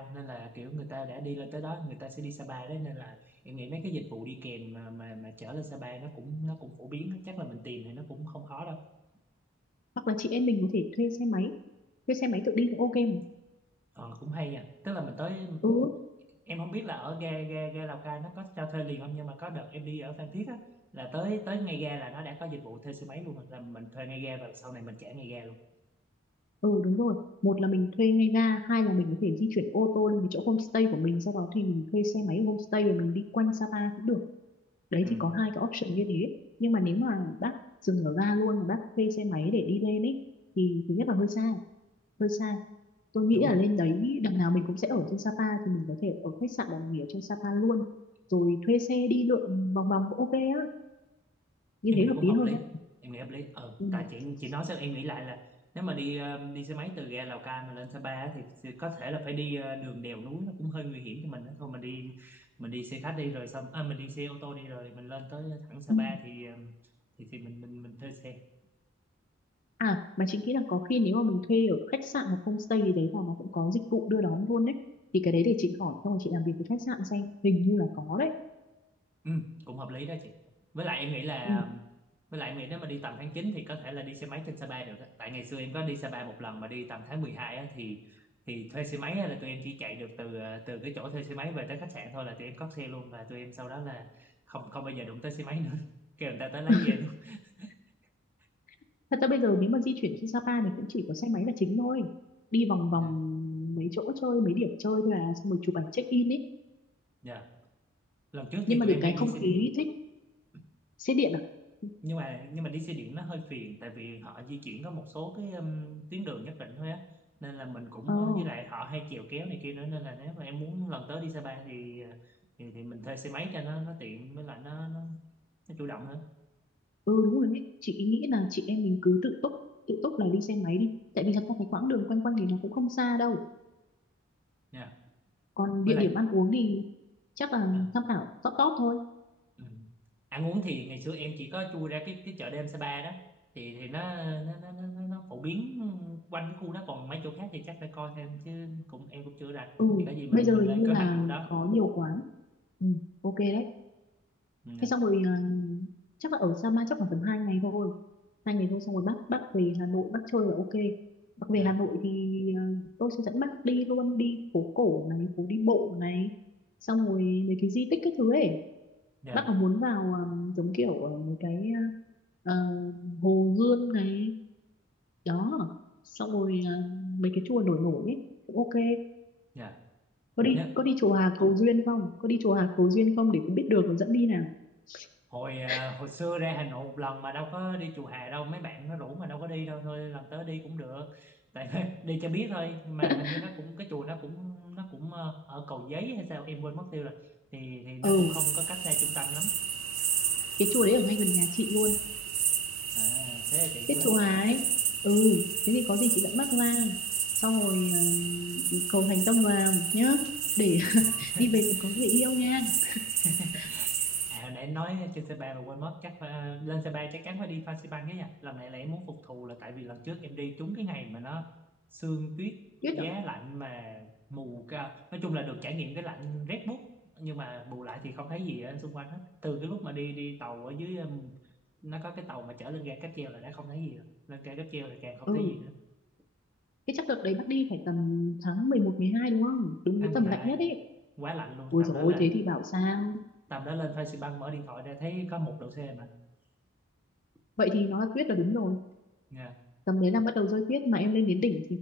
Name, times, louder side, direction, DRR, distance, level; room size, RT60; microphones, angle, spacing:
voice 1, 0.0-3.2 3.4-8.8 14.0-15.6 16.5-20.6 20.9-25.6 35.0-35.3 43.3-43.6 51.9-52.6 53.0-55.4 55.7-66.7 67.2-68.4 79.2-80.3 80.7-81.8 82.3-95.8 96.2-97.7 102.9-103.1 107.2-107.5 108.3-109.7 110.5-110.6 112.0-117.0 117.4-122.2 122.6-125.2 125.7-126.2 134.7-134.9 135.9-136.1 137.7-137.9 139.6-139.9 140.3-143.2 143.5-149.7 150.0-151.5 154.6-154.9 161.5-161.7 169.2-169.5 179.5-179.8 180.5-180.7 185.3-197.1 197.5-199.5 202.9-204.2 211.0-211.9 213.2-213.9 214.3-221.4 221.9-222.6 222.9-226.8 227.2-231.3 231.8-234.0 234.3-235.7 240.0-240.6 241.2-242.3 243.5-246.1 249.3-249.6, right 1 dB, 10° right, 5 dB, 0.9 m, -38 dB
voice 2, 10.1-11.5 12.1-13.2 15.6-15.9 26.6-27.2 27.4-34.2 34.9-36.3 36.6-37.5 37.8-40.2 40.6-41.6 42.2-42.6 43.1-47.8 48.3-50.7 51.8-52.6 53.8-54.1 65.9-66.0 69.8-74.7 75.1-78.3 81.4-81.6 96.7-96.9 99.1-102.1 102.5-106.4 108.7-109.8 111.0-111.4 111.8-111.9 118.1-118.5 127.1-129.4 129.9-130.9 131.1-131.4 131.7-133.4 135.6-136.8 137.4-138.3 138.6-139.0 149.8-150.1 150.3-152.2 152.8-153.6 154.8-155.9 156.2-157.9 158.5-160.9 161.4-166.3 166.9-168.6 169.3-171.9 172.5-174.3 175.3-175.7 176.1-178.2 178.5-179.0 180.4-184.5 184.9-185.1 185.7-185.8 193.0-193.4 198.0-198.3 200.6-202.0 203.9-204.6 205.0-207.0 207.4-210.2 210.6-213.0 222.8-223.1 235.3-235.5 236.9-240.8 241.7-243.2 247.6-248.8 249.9-251.8, left 3 dB, 40° left, 8 dB, 0.5 m, -27 dB
sound 1, 198.0-214.4, right 9 dB, 80° right, 1.1 m, -30 dB
15.0 x 6.2 x 5.9 m, 1.0 s
head